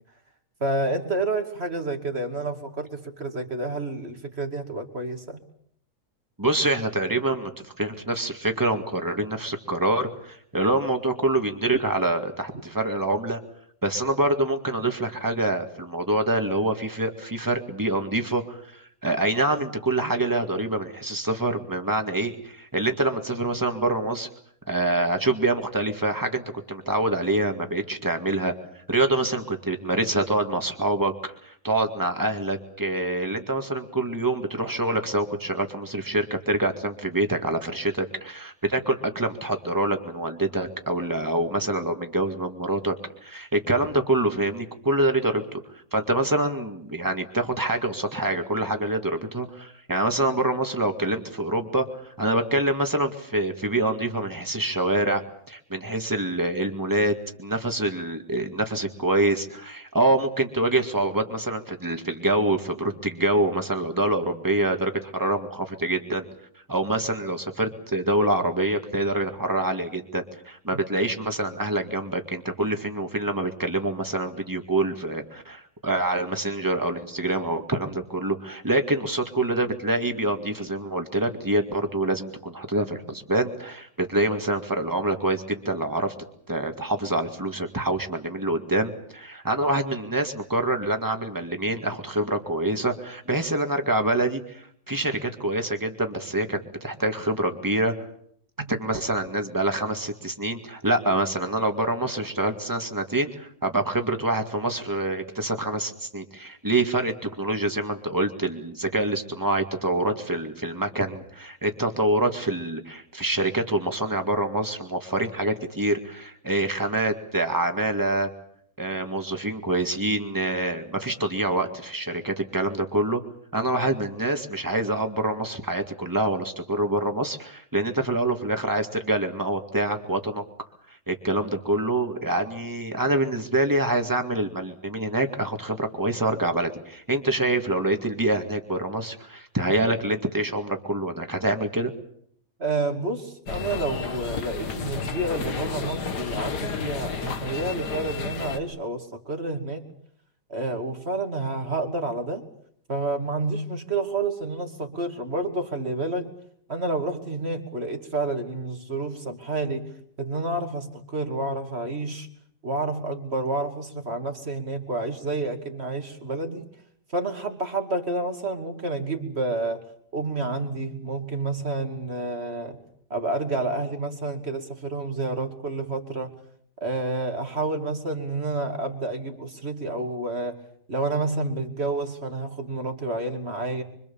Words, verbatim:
فانت ايه رأيك في حاجة زي كده؟ يعني انا لو فكرت في فكرة زي كده، هل الفكرة دي هتبقى كويسة؟ بص، احنا تقريبا متفقين في نفس الفكرة ومقررين نفس القرار، لأن هو الموضوع كله بيندرج على تحت فرق العملة. بس أنا برضو ممكن أضيف لك حاجة في الموضوع ده، اللي هو في ف- في فرق بيئة نظيفة. آه، اي نعم، انت كل حاجه لها ضريبه من حيث السفر. بمعنى ايه؟ اللي انت لما تسافر مثلا بره مصر، آه، هتشوف بيئه مختلفه، حاجه انت كنت متعود عليها ما بقتش تعملها. رياضه مثلا كنت بتمارسها، تقعد مع اصحابك، تقعد مع اهلك. آه، اللي انت مثلا كل يوم بتروح شغلك، سواء كنت شغال في مصر في شركه، بترجع تنام في بيتك على فرشتك، بتاكل اكله متحضره لك من والدتك، او او مثلا لو متجوز من مراتك. الكلام ده كله فاهمني، كل ده ليه ضريبته. فانت مثلا يعني بتاخد حاجه قصاد حاجه، كل حاجه ليها ضريبتها. يعني مثلا بره مصر لو اتكلمت في اوروبا، انا بتكلم مثلا في في بيئه نظيفه من حيث الشوارع، من حيث ال- المولات، النفس ال- النفس الكويس. اه ممكن تواجه صعوبات مثلا في ال- في الجو، في برودة الجو. مثلا لو دولة أوروبية درجة حرارة منخفضة جدا، أو مثلا لو سافرت دولة عربية بتلاقي درجة الحرارة عالية جدا. ما بتلاقيش مثلا أهلك جنبك، أنت كل فين وفين لما بتكلمهم مثلا فيديو كول آه، على الماسنجر او الانستجرام او الكلام ده كله. لكن قصاد كل ده بتلاقي بيئه نظيفه زي ما قلت لك، ديت برضو لازم تكون حاططها في الحسبان. بتلاقي مثلا فرق العمله كويس جدا، لو عرفت ت- تحافظ على فلوسك، تحوش مليمين لقدام. انا واحد من الناس مقرر ان انا اعمل مليمين، اخد خبره كويسه، بحيث ان انا ارجع بلدي. في شركات كويسه جدا، بس هي كانت بتحتاج خبره كبيره، محتاج مثلا ناس بقالها خمس ست سنين. لا، مثلا انا لو بره مصر اشتغلت سنه سنتين، هبقى بخبره واحد في مصر اكتسب خمس ست سنين. ليه؟ فرق التكنولوجيا زي ما انت قلت، الذكاء الاصطناعي، التطورات في ال- في المكن، التطورات في ال- في الشركات والمصانع بره مصر، موفرين حاجات كتير. آه، خامات، عماله، آه، موظفين كويسين، آه، مفيش تضييع وقت في الشركات، الكلام ده كله. انا واحد من الناس مش عايز اقعد بره مصر حياتي كلها ولا استقر بره مصر، لان انت في الاول وفي الاخر عايز ترجع للمأوى بتاعك، وطنك، الكلام ده كله. يعني انا بالنسبه لي عايز اعمل الملمين هناك، اخد خبره كويسه وارجع بلدي. انت شايف لو لقيت البيئه هناك بره مصر تهيأ لك ان انت تعيش عمرك كله هناك، هتعمل كده؟ أه بص، انا لو لقيت ان البيئة اللي بره مصر اللي انا فيها متهيألي فعلا ان انا اعيش او استقر هناك، أه وفعلا ه- هقدر على ده، فما عنديش مشكلة خالص ان انا استقر. برضه خلي بالك، انا لو رحت هناك ولقيت فعلا ان الظروف سامحالي ان انا اعرف استقر واعرف اعيش واعرف اكبر واعرف اصرف على نفسي هناك واعيش زي اكني عايش في بلدي، فانا حبة حبة كده مثلا ممكن اجيب آه، امي عندي، ممكن مثلا آه، ابقى ارجع لاهلي مثلا كده، اسافرهم زيارات كل فترة. آه، احاول مثلا ان انا ابدا اجيب اسرتي، او آه، لو انا مثلا متجوز فانا هاخد مراتي وعيالي معايا.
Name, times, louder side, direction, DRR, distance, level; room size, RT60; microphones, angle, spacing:
voice 1, 0.6-5.4 70.7-70.8 98.6-98.8 142.6-149.8 150.5-152.5 152.9-156.3 156.7-162.3 162.6-166.7 167.1-169.8 170.1-172.8 173.1-176.3 176.8-180.6 180.9-183.8, right 2 dB, 40° right, 5 dB, 2.7 m, -29 dB
voice 2, 6.4-13.4 13.8-24.3 24.7-28.5 28.9-31.1 31.4-42.9 43.2-45.6 45.9-55.2 55.5-66.2 66.7-86.1 86.5-97.9 98.7-118.3 118.8-123.2 123.5-130.4 131.1-141.9, right 2 dB, 10° right, 5 dB, 2.1 m, -26 dB
sound 1, 143.5-148.6, left 6 dB, 80° left, 2.2 m, -32 dB
25.5 x 24.5 x 7.2 m, 0.65 s
omnidirectional pair, 1.7 m